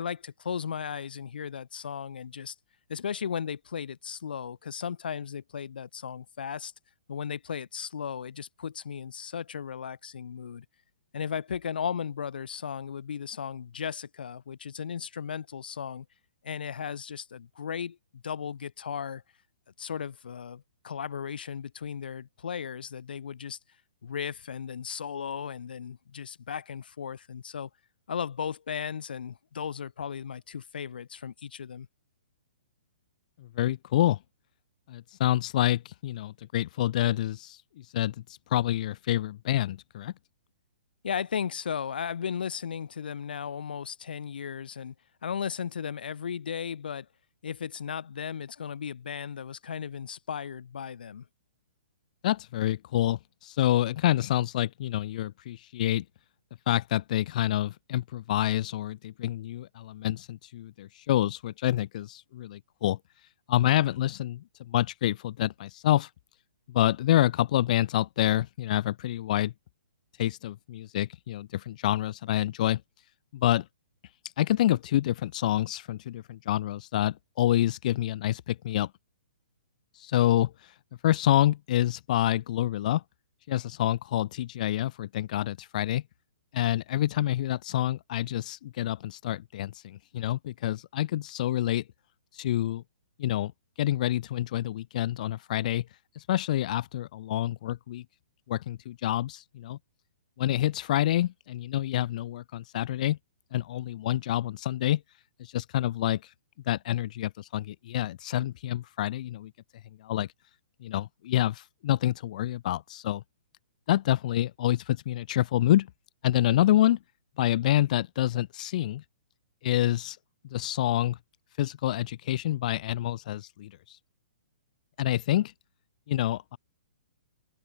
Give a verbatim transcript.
like to close my eyes and hear that song and just, especially when they played it slow, because sometimes they played that song fast, but when they play it slow, it just puts me in such a relaxing mood. And if I pick an Allman Brothers song, it would be the song Jessica, which is an instrumental song, and it has just a great double guitar uh, sort of uh, collaboration between their players that they would just riff and then solo and then just back and forth. And so I love both bands, and those are probably my two favorites from each of them. Very cool. It sounds like, you know, the Grateful Dead is, you said it's probably your favorite band, correct? Yeah, I think so. I- I've been listening to them now almost ten years, and I don't listen to them every day, but if it's not them, it's going to be a band that was kind of inspired by them. That's very cool. So it kind of sounds like, you know, you appreciate the fact that they kind of improvise or they bring new elements into their shows, which I think is really cool. Um, I haven't listened to much Grateful Dead myself, but there are a couple of bands out there. You know, I have a pretty wide taste of music, you know, different genres that I enjoy. But I can think of two different songs from two different genres that always give me a nice pick me up. So the first song is by Glorilla. She has a song called T G I F or Thank God It's Friday. And every time I hear that song, I just get up and start dancing, you know, because I could so relate to, you know, getting ready to enjoy the weekend on a Friday, especially after a long work week, working two jobs, you know. When it hits Friday and you know you have no work on Saturday and only one job on Sunday, it's just kind of like that energy of the song. y- Yeah, it's seven p m Friday. You know, we get to hang out. Like, you know, we have nothing to worry about. So that definitely always puts me in a cheerful mood. And then another one by a band that doesn't sing is the song Physical Education by Animals as Leaders. And I think, you know,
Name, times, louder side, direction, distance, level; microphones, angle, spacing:
voice 1, 0.0-2.5 2.9-6.7 7.1-10.6 11.1-16.0 16.4-19.2 19.8-23.6 24.0-27.7 28.1-31.9 41.0-44.9 45.2-47.1 47.4-51.2, left 7 dB, 70° left, 1.4 m, -35 dB
voice 2, 33.6-34.2 34.9-40.1 52.2-56.0 56.7-66.1 66.7-69.5 70.2-72.8 73.3-73.7 74.2-78.9 79.9-80.8 81.0-83.0 83.5-86.0 86.5-91.8 92.3-92.8 93.2-93.5 93.8-98.0 98.5-99.8 100.4-103.2 103.5-105.0 105.4-106.3 106.7-109.5 110.0-110.3 110.8-113.2 113.9-115.9 116.2-117.0 117.4-119.0 119.6-120.2 120.5-121.2 121.6-124.0 125.0-125.5 126.1-126.6, left 13 dB, 50° left, 0.7 m, -27 dB
hypercardioid pair, 130°, 5 cm